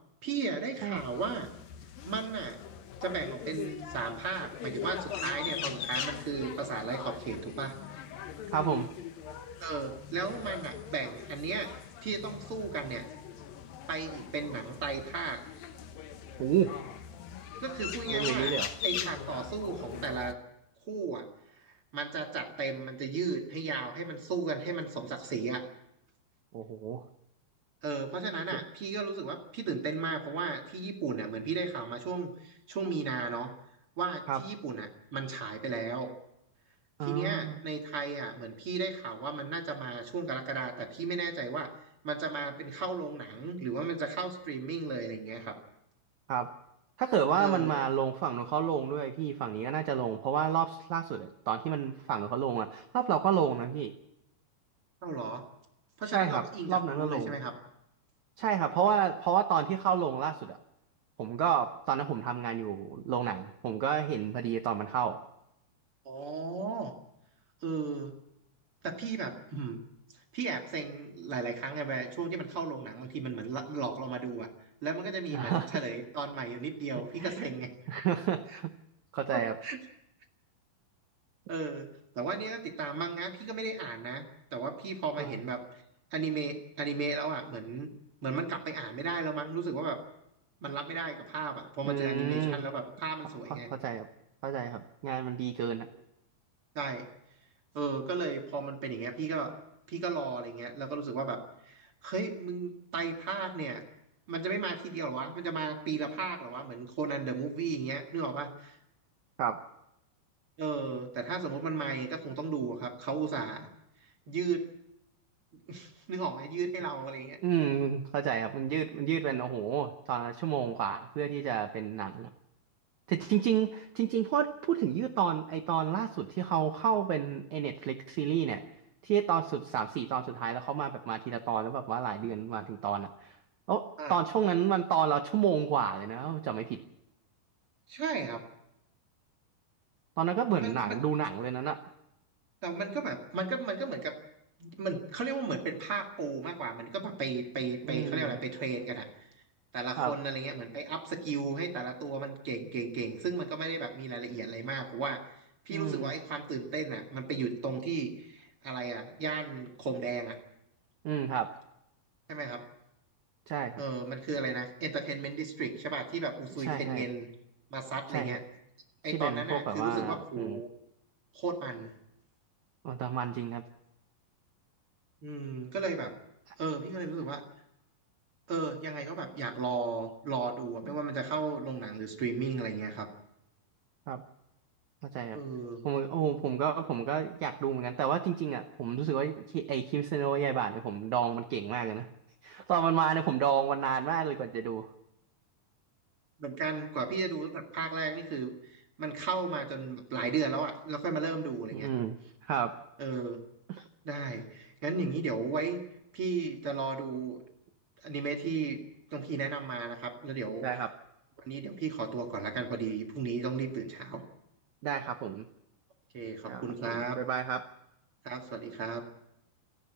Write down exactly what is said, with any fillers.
พี่อะได้ข่าวว่ามันน่ะจะแบ่งออกเป็นสามภาคหมายถึงว่าสุดท้ายเนี่ยตอนสุดท้ายมันคือภาษาไร้ขอบเขตถูกป่ะครับผมเออแล้วมันน่ะแบ่งอันเนี้ยที่ต้องสู้กันเนี่ยไปเป็นหนังไตรภาคโอ้ก็คือพูดง่ายว่าไอ้ฉากต่อสู้ของแต่ละคู่อ่ะมันจะจัดเต็มมันจะยืดให้ยาวให้มันสู้กันให้มันสมศักดิ์ศรีอ่ะโอ้โหเออเพราะฉะนั้นอ่ะพี่ก็รู้สึกว่าพี่ตื่นเต้นมากเพราะว่าที่ญี่ปุ่นเนี่ยเหมือนพี่ได้ข่าวมาช่วงช่วงมีนาเนาะว่าที่ญี่ปุ่นอ่ะมันฉายไปแล้วทีเนี้ยในไทยอ่ะเหมือนพี่ได้ข่าวว่ามันน่าจะมาช่วงกรกฎาคมแต่พี่ไม่แน่ใจว่ามันจะมาเป็นเข้าโรงหนังหรือว่ามันจะเข้าสตรีมมิ่งเลยอะไรอย่างเงี้ยครับครับถ้าเกิดว่ามันมาลงฝั่งนู้นเขาลงด้วยพี่ฝั่งนี้ก็น่าจะลงเพราะว่ารอบล่าสุดตอนที่มันฝั่งนู้นเขาลงอะรอบเราก็ลงนะพี่เอ้าเหรอเพราะใช่ครับรอบนั้นก็ลงใช่ไหมครับใช่ครับเพราะว่าเพราะว่าตอนที่เข้าลงล่าสุดอะผมก็ตอนนั้นผมทำงานอยู่โรงหนังผมก็เห็นพอดีตอนมันเข้าอ๋อเออแต่พี่แบบอืมพี่แอบเซ็งหลายๆครั้งไงแบบช่วงที่มันเข้าโรงหนังบางทีมันเหมือนหลอกเรามาดูอะแล้วมันก็จะมีเหมือนเฉลยตอนใหม่อยู่นิดเดียวพี่ก็เซ็งไงเข้าใจครับเออแต่ว่านี่ก็ติดตามมังงะพี่ก็ไม่ได้อ่านนะแต่ว่าพี่พอมาเห็นแบบอนิเมะอนิเมะแล้วอ่ะเหมือนเหมือนมันกลับไปอ่านไม่ได้แล้วมั้งรู้สึกว่าแบบมันรับไม่ได้กับภาพอ่ะพอมาเจอแอนิเมชันแล้วแบบภาพมันสวยไงเข้าใจครับเข้าใจครับงานมันดีเกินอ่ะใช่เออก็เลยพอมันเป็นอย่างเงี้ยพี่ก็พี่ก็รออะไรเงี้ยแล้วก็รู้สึกว่าแบบเฮ้ยมึงไตรภาคเนี่ยมันจะไม่มาทีเดียวหรอวะมันจะมาปีละภาคหรอวะเหมือนโคนันเดอะมูฟวี่อย่างเงี้ยนึกออกป่ะครับเออแต่ถ้าสมมติมันมาก็คงต้องดูครับเขาอุตส่าห์ยืดนึกออกไหมยืดให้เราอะไรเงี้ยอืมเข้าใจครับมันยืดมันยืดเป็นโอ้โหตอนชั่วโมงกว่าเพื่อที่จะเป็นหนังแต่จริงๆจริงๆพูดพูดถึงยืดตอนไอตอนล่าสุดที่เขาเข้าเป็นไอ Netflix ซีรีส์เนี่ยที่ตอนสุด สามสี่ ตอนสุดท้ายแล้วเขามาแบบมาทีละตอนแล้วแบบว่าหลายเดือนมาถึงตอนอ่ะโอ้ตอนช่วงนั้นมันตอนเราชั่วโมงกว่าเลยนะจะไม่ผิดใช่ครับตอนนั้นก็เหมือนหนังดูหนังเลยนั้นอะแต่มันก็แบบมันก็มันก็เหมือนกับมันเขาเรียกว่าเหมือนเป็นภาคปูมากกว่ามันก็แบบไปไปไปเขาเรียกอะไรไปเทรนกันอะแต่ละคนอะไรเงี้ยเหมือนไปอัพสกิลให้แต่ละตัวมันเก่งเก่งเก่งซึ่งมันก็ไม่ได้แบบมีรายละเอียดอะไรมากเพราะว่าพี่รู้สึกว่าไอ้ความตื่นเต้นอะมันไปอยู่ตรงที่อะไรอะย่านโคมแดงอะอืมครับใช่ไหมครับใช่เออมันคืออะไรนะ Entertainment District ใช่ป่ะที่แบบอุซุยเทนเงินมาซัดอะไรเงี้ยไอตอนนั้นนะคือรู้สึกว่าโอ้โคตรมันอ๋อแต่มันจริงครับอืมก็เลยแบบเออพี่ก็เลยรู้สึกว่าเออยังไงก็แบบอยากรอรอดูไม่ว่ามันจะเข้าโรงหนังหรือสตรีมมิ่งอะไรเงี้ยครับครับเข้าใจครับผมโอ้ผมก็ผมก็อยากดูเหมือนกันแต่ว่าจริงๆอ่ะผมรู้สึกว่าไอคิมเซโนะยายบาทเนี่ยผมดองมันเก่งมากเลยนะตอนมันมาเนี่ยผมดองมันนานมากเลยกว่าจะดูเหมือนกันกว่าพี่จะดูแบบภาคแรกนี่คือมันเข้ามาจนหลายเดือนแล้วอ่ะแล้วค่อยมาเริ่มดูอะไรเงี้ยครับเออได้งั้นอย่างนี้เดี๋ยวไว้พี่จะรอดูอนิเมะที่ตรงพี่แนะนำมานะครับแล้วเดี๋ยวได้ครับวันนี้เดี๋ยวพี่ขอตัวก่อนละกันพอดีพรุ่งนี้ต้องรีบตื่นเช้าได้ครับผมโอเคขอบคุณครับบ๊ายบายครับครับสวัสดีครับ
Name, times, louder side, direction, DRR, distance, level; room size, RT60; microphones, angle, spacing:
voice 1, 0.2-1.5 2.0-2.6 3.0-7.7 9.6-11.7 12.0-13.0 13.9-15.4 17.6-18.5 18.8-20.4 20.9-21.3 21.7-25.7 27.8-33.5 34.0-36.1 37.0-41.7 42.0-45.6 47.4-47.7 55.0-55.4 56.0-57.5 66.1-66.9 67.6-68.1 68.8-69.8 70.3-74.5 74.8-77.7 78.5-78.6 79.3-79.8 81.5-81.9 82.2-84.2 84.5-85.6 86.1-87.9 88.2-90.0 90.6-93.7 96.7-97.1 97.7-99.5 99.9-103.8 104.3-108.8 110.6-113.7 114.3-114.6 115.7-117.4 134.0-134.2 137.9-138.4 140.6-141.0 142.6-144.2 144.6-149.1 149.7-155.2 155.7-160.4 162.3-162.6 163.8-167.3 167.7-168.4 169.0-170.7 171.3-171.9 175.2-176.1 176.6-177.4 178.5-183.1 185.3-185.8 196.4-201.9 203.0-203.4 204.0-205.8 206.1-207.4 208.0-208.8 209.1-210.9 211.5-214.2 216.1-217.2 218.2-219.0, right 4 dB, 40° right, 4 dB, 2.5 m, -35 dB
sound 1, 1.0-20.3, left 10 dB, 70° left, 2.7 m, -40 dB
voice 2, 8.5-8.9 16.4-16.7 18.1-18.7 26.5-27.0 34.3-34.4 37.0-37.6 46.3-46.5 47.0-53.9 56.1-56.4 56.7-57.3 58.4-60.6 61.2-65.2 75.3-75.8 77.2-77.5 77.9-78.7 79.1-79.5 85.2-85.4 91.8-92.6 93.5-94.1 94.4-95.9 109.4-109.6 117.4-122.3 123.1-128.6 129.0-133.4 133.7-136.8 140.2-141.8 147.8-148.4 150.0-150.1 155.7-156.1 161.0-161.5 163.5-163.8 166.6-167.0 168.1-168.4 169.1-170.6 172.8-173.6 184.1-184.2 185.0-185.4 185.8-192.1 192.4-194.9 201.7-202.1 202.4-202.7 203.7-203.9 210.6-210.9 214.8-215.5 216.5-217.6, right 9 dB, 80° right, 8 dB, 1.7 m, -30 dB
28.0 x 11.5 x 8.6 m, 0.83 s
omnidirectional pair, 4.7 m